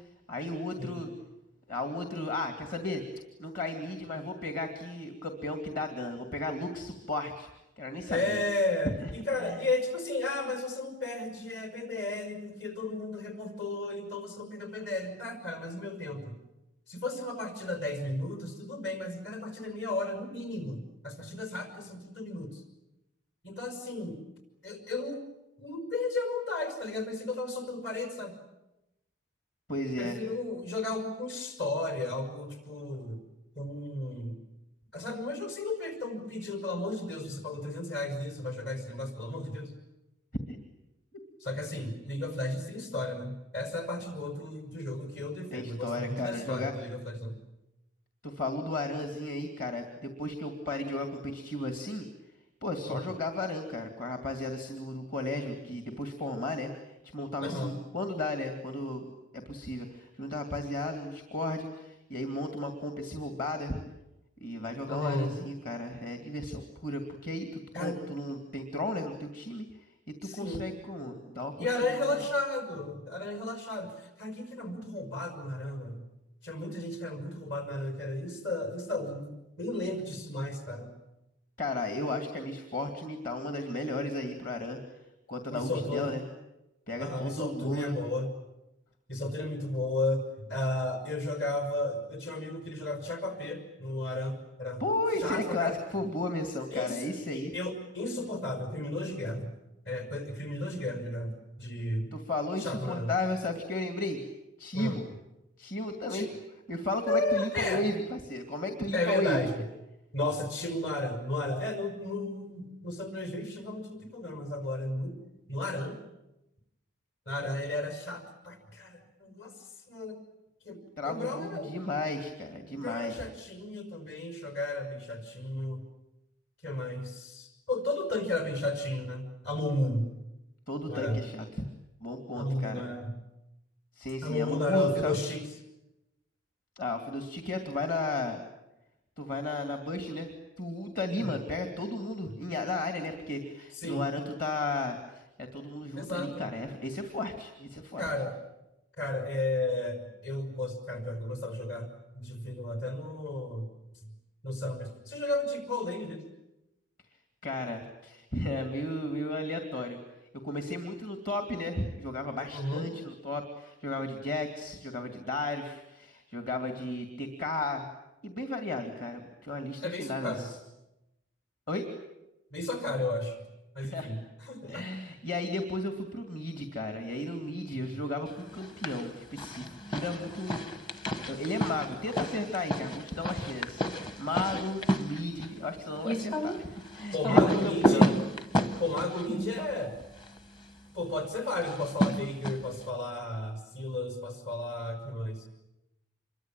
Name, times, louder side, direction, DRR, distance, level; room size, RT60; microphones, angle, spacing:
voice 1, 0.3-1.1 1.7-3.0 3.4-7.5 7.8-8.4 9.0-9.1 9.4-9.7 29.7-30.2 40.5-40.6 45.5-46.7 48.2-52.1 52.6-63.8 64.4-71.5 71.9-72.2 81.6-84.8 85.3-86.2 86.9-88.0 94.8-97.5 102.1-104.2 104.6-105.1 105.6-106.3 106.7-109.5 121.0-123.1 130.7-131.6 132.0-132.8 134.0-135.2 136.8-138.4 139.2-148.1 157.4-160.0 160.4-167.9 168.2-170.6 171.7-171.9 173.8-174.1 174.7-181.0 181.3-188.1, left 2 dB, 45° left, 5 dB, 2.4 m, -34 dB
voice 2, 8.1-16.4 16.9-22.6 23.4-24.2 24.6-25.2 25.6-28.4 30.0-33.2 33.6-34.4 34.9-39.7 41.4-47.4 52.8-53.1 57.4-57.7 64.9-65.3 67.7-68.0 70.2-70.7 71.6-76.0 76.4-79.3 79.6-80.9 85.5-86.1 87.0-88.3 89.1-94.8 95.2-95.8 96.7-97.0 97.3-99.5 99.8-102.1 102.6-103.1 104.7-105.0 106.1-106.3 107.1-107.8 108.9-109.6 110.1-115.2 115.5-116.0 117.3-119.5 119.9-120.2 120.6-121.7 122.7-125.8 126.6-130.1 130.9-131.2 132.4-133.2 134.2-135.4 141.2-141.3 143.7-144.0 146.0-146.5 148.0-148.4 149.0-151.9 152.1-153.7 154.4-156.3 162.5-162.9 169.8-170.5 172.5-173.4 173.8-174.9 177.7-178.0 187.1-188.1 188.8-189.9 190.9-195.5, left 2 dB, 60° left, 6 dB, 5.7 m, -34 dB
sound 1, 178.5-179.1 179.4-190.4 191.6-192.8, equal, 25° left, 1.1 m, -31 dB
27.0 x 23.5 x 9.0 m, 0.92 s
head